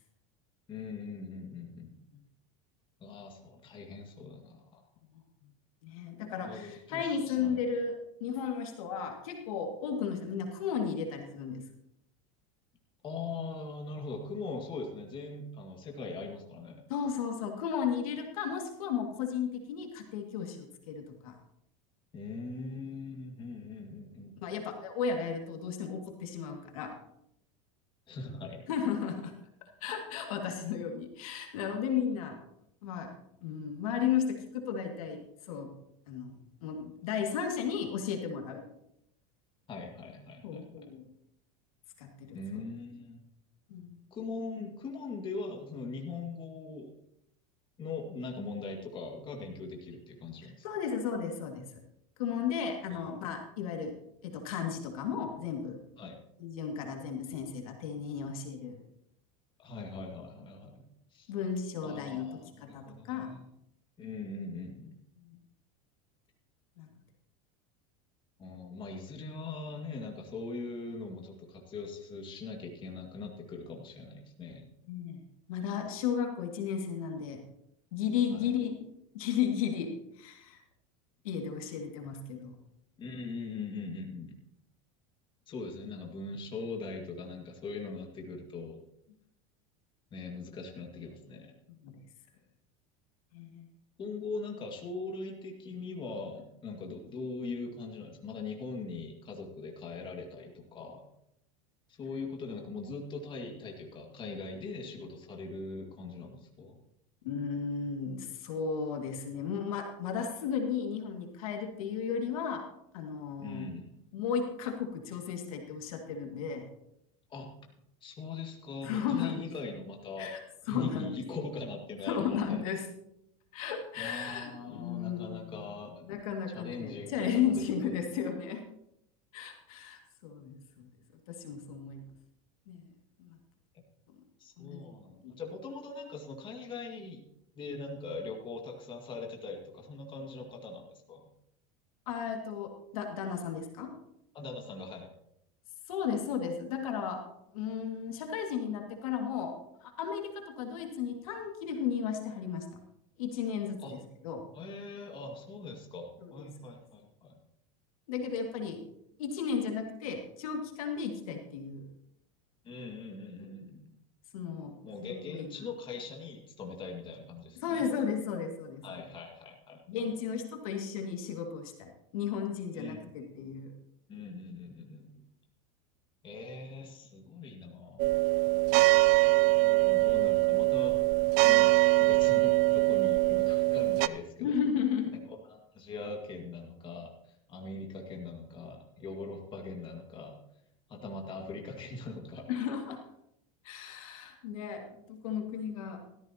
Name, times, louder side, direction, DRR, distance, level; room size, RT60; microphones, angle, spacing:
voice 1, 0.7-2.0 3.0-4.8 6.4-7.6 13.0-16.8 22.1-24.3 28.1-28.6 39.7-40.7 42.3-43.2 44.1-46.9 47.8-50.7 52.9-53.0 56.0-56.2 59.6-60.9 61.1-61.3 61.8-63.4 64.0-65.0 68.4-74.7 78.3-78.5 83.0-84.3 85.5-88.8 90.1-91.6 94.0-101.0 101.9-106.8 113.4-113.9 117.3-117.5 118.0-120.3 120.7-122.6 124.0-126.0 126.5-127.9 134.4-137.2 137.6-141.3 144.3-145.1 153.8-153.9 154.5-157.4 162.6-163.9 164.8-167.9 168.8-169.8 172.7-173.1 174.1-175.1 176.2-178.2 179.4-181.0 181.4-184.6 185.5-187.1 187.5-190.4 190.9-192.5, left 3 dB, 30° left, 1 dB, 2.1 m, -41 dB
voice 2, 5.8-7.9 8.2-11.6 16.9-21.4 24.4-27.0 28.7-29.3 29.8-32.4 32.8-33.1 33.4-35.7 36.1-36.3 36.6-38.6 40.4-41.1 42.0-42.4 43.7-44.0 50.6-51.7 52.2-54.0 54.2-55.8 56.4-58.8 61.3-63.4 65.2-65.3 66.8-66.9 74.9-75.2 75.5-77.4 77.9-78.8 79.1-80.6 81.2-82.5 91.8-91.9 93.3-93.7 107.2-112.7 112.9-113.7 114.1-116.7 118.8-119.5 120.2-120.4 120.7-121.1 122.1-122.9 123.5-125.6 126.1-128.6 129.3-130.9 131.3-132.0 132.7-132.9 133.2-133.4 134.6-134.8 135.2-135.4 142.1-143.9 145.9-147.2 147.5-152.7 153.2-154.4 156.2-156.3 158.1-158.8 159.2-161.9 164.3-164.8 165.0-165.7 167.6-169.0 169.9-173.7 184.4-185.2 192.5-193.0 193.6-196.0, left 7 dB, 85° left, 3 dB, 2.3 m, -34 dB
sound 1, 178.0-184.1, right 22 dB, 50° right, 0.4 m, -23 dB
16.0 x 13.5 x 2.9 m, 0.78 s
supercardioid pair, 140°, 18 cm